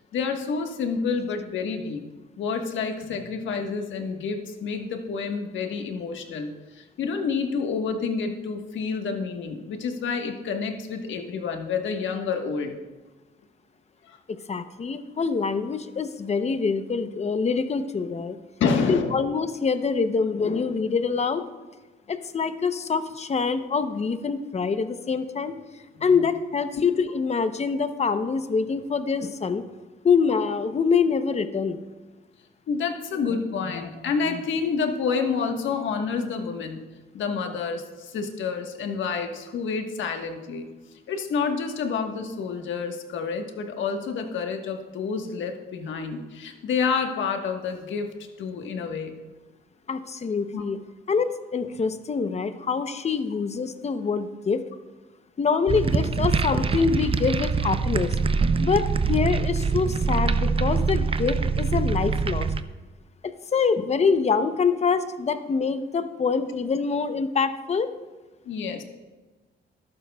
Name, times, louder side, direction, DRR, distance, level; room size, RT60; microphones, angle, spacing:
voice 1, 0.0-2.0 2.4-12.7 14.0-14.2 18.6-19.1 26.1-26.2 32.7-36.8 37.1-40.6 41.1-48.1 48.4-49.1 50.5-50.6 58.5-58.7 68.4-68.8, left 5 dB, 70° left, 4 dB, 1.4 m, -28 dB
voice 2, 14.3-18.4 18.9-21.4 22.1-25.5 26.0-29.6 30.0-31.8 49.9-50.8 51.1-54.6 55.4-58.2 58.6-62.5 63.2-67.9, left 5 dB, 35° left, 10 dB, 0.8 m, -25 dB
sound 1, 55.7-62.6, right 5 dB, 30° right, 0.5 m, -24 dB
14.0 x 11.5 x 2.3 m, 1.2 s
cardioid pair, 90°, 20 cm